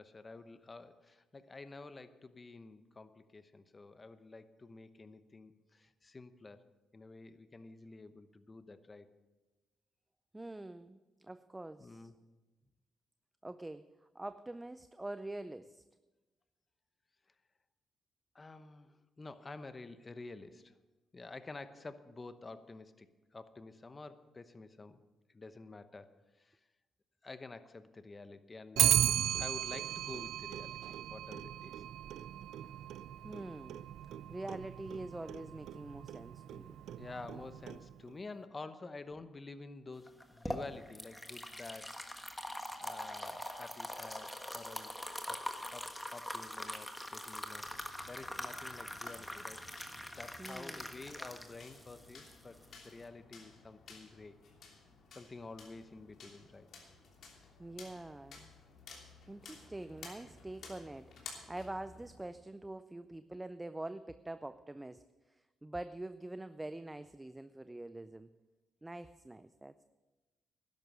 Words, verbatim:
pressure. I would uh, like I never like to be in complication, so I would like to make anything simpler. In a way, we can easily able to do that, right? Hmm, of course. Mm. Okay, optimist or realist? Um, no, I'm a real a realist. Yeah, I can accept both optimistic optimism or pessimism. It doesn't matter. I can accept the reality, and I would I would like to go with the reality, whatever it is. Hmm, reality is always making more sense to you. Yeah, more sense to me, and also I don't believe in those duality like good, bad, uh, happy, sad, or else op- op- optimism or pessimism. There is nothing like duality, right? That's how the way our brain perceives, but the reality is something gray, something always in between, right? Yeah, interesting. Nice take on it. I've asked this question to a few people and they've all picked up optimist. But you have given a very nice reason for realism. Nice, nice. That's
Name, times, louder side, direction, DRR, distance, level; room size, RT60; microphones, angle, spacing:
voice 1, 0.0-6.6 6.9-9.1 11.8-12.2 18.3-20.8 21.1-23.1 23.3-25.0 25.3-26.1 26.4-26.6 27.2-29.1 29.4-31.8 37.0-42.0 42.3-45.4 45.7-47.7 48.0-54.4 55.1-56.7, left 3 dB, 25° left, 11 dB, 0.9 m, -50 dB
voice 2, 10.3-12.1 13.4-13.9 14.1-15.8 33.2-33.9 34.3-36.8 50.4-50.9 57.6-58.5 59.3-68.3 68.8-69.8, right 2 dB, 15° right, 12 dB, 0.5 m, -45 dB
Clock, 28.8-38.1, right 12 dB, 75° right, 0.4 m, -36 dB
sound 1, 40.1-53.0, left 1 dB, 5° left, 1.4 m, -43 dB
sound 2, 47.6-62.3, left 4 dB, 65° left, 3.1 m, -55 dB
12.5 x 10.5 x 6.3 m, 1.1 s
cardioid pair, 90°, 0 cm